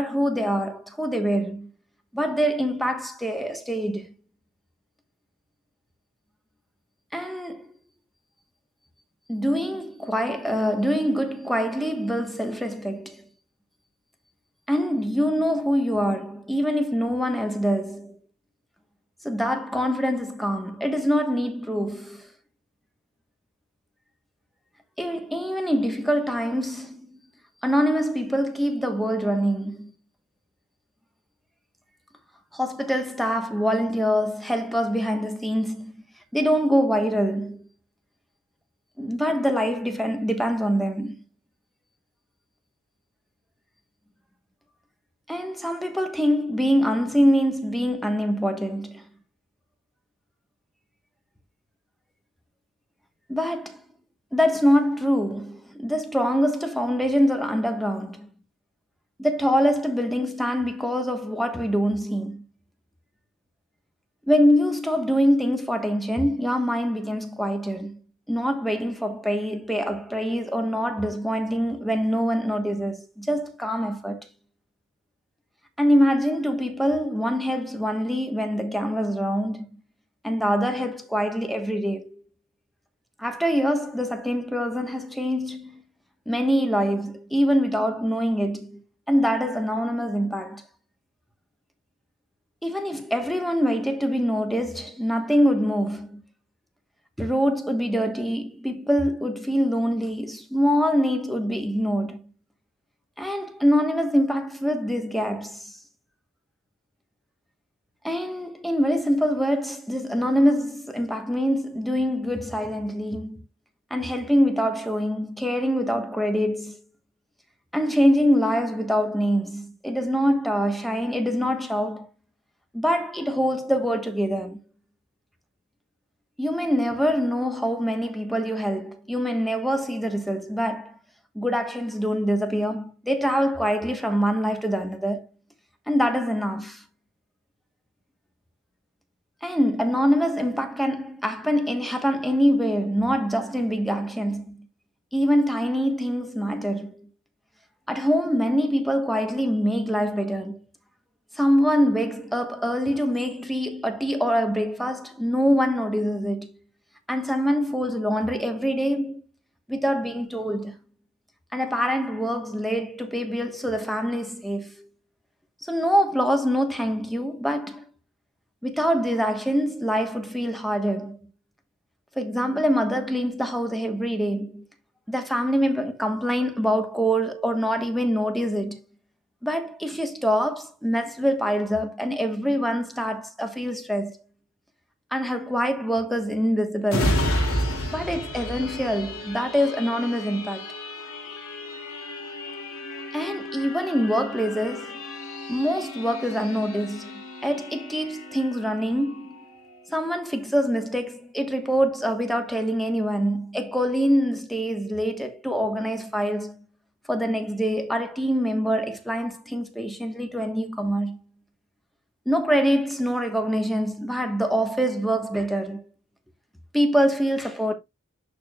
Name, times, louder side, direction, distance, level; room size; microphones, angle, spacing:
voice 1, 0.0-1.7 2.1-4.1 7.1-7.7 9.3-13.3 14.7-18.2 19.2-22.3 25.0-27.2 27.6-29.9 32.5-36.0 36.3-37.6 39.0-41.2 45.3-49.0 53.3-53.8 54.3-58.3 59.2-62.4 64.3-68.0 68.3-74.3 75.8-79.7 80.2-82.2 83.2-85.8 86.3-88.8 89.1-90.6 92.6-96.2 97.2-102.2 103.2-105.8 108.0-113.5 113.9-116.8 117.7-122.1 122.7-124.6 126.4-130.9 131.3-135.3 135.9-136.8 139.4-144.6 145.1-146.9 147.9-150.6 151.4-156.5 157.1-159.2 159.7-160.7 161.5-164.7 165.7-167.8 168.6-171.2 172.2-174.6 175.1-178.8 179.4-184.2 185.1-187.3 187.9-190.7 193.1-195.0 195.5-199.3 199.9-206.6 207.1-211.2 212.2-215.8 216.7-217.7, equal, ahead, 1.2 m, -24 dB
sound 1, 186.9-200.2 200.6-200.8, left 1 dB, 75° left, 2.7 m, -32 dB
11.0 x 4.6 x 2.3 m
head